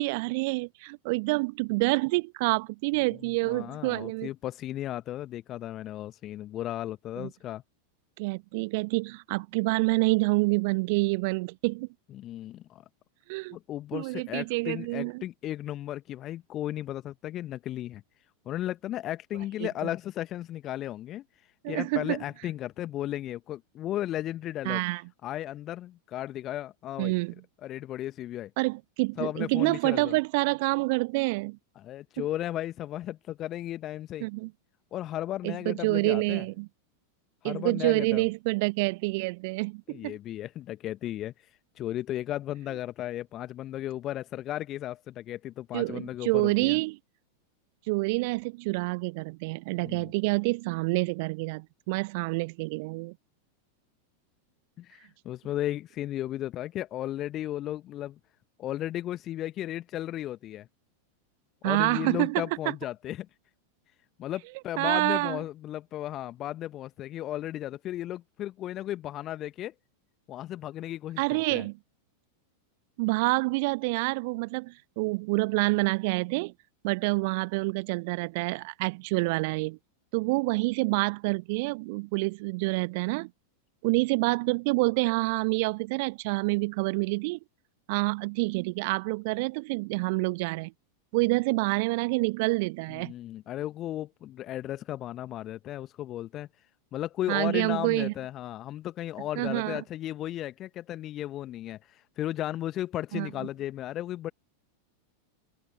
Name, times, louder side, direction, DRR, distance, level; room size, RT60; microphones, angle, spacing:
voice 1, 0.0-4.3 7.2-7.3 8.2-11.9 13.3-13.6 13.9-15.2 19.6-19.7 21.6-22.2 24.6-25.0 27.0-27.3 28.6-31.6 32.2-32.3 34.2-34.5 35.4-36.7 37.4-40.2 45.7-46.9 47.9-53.1 61.6-62.7 64.8-65.4 71.2-71.8 73.0-76.5 76.8-79.8 80.1-83.3 83.8-87.4 87.9-90.7 91.1-93.1 97.3-98.1 99.4-99.8 103.1-103.3, right 27 dB, 50° right, 1.1 m, -27 dB
voice 2, 3.1-7.6 12.1-12.8 13.5-18.0 18.4-21.2 21.7-24.8 25.2-27.2 27.6-28.5 29.2-30.2 31.8-34.3 34.9-36.5 37.4-38.3 39.9-41.3 41.8-46.8 49.8-50.1 54.8-58.2 58.6-60.7 61.6-63.3 64.2-69.7 70.3-71.2 71.5-71.7 92.9-96.5 96.9-104.3, left 13 dB, 30° left, 1.2 m, -35 dB
open air
figure-of-eight pair, 90°, 0 cm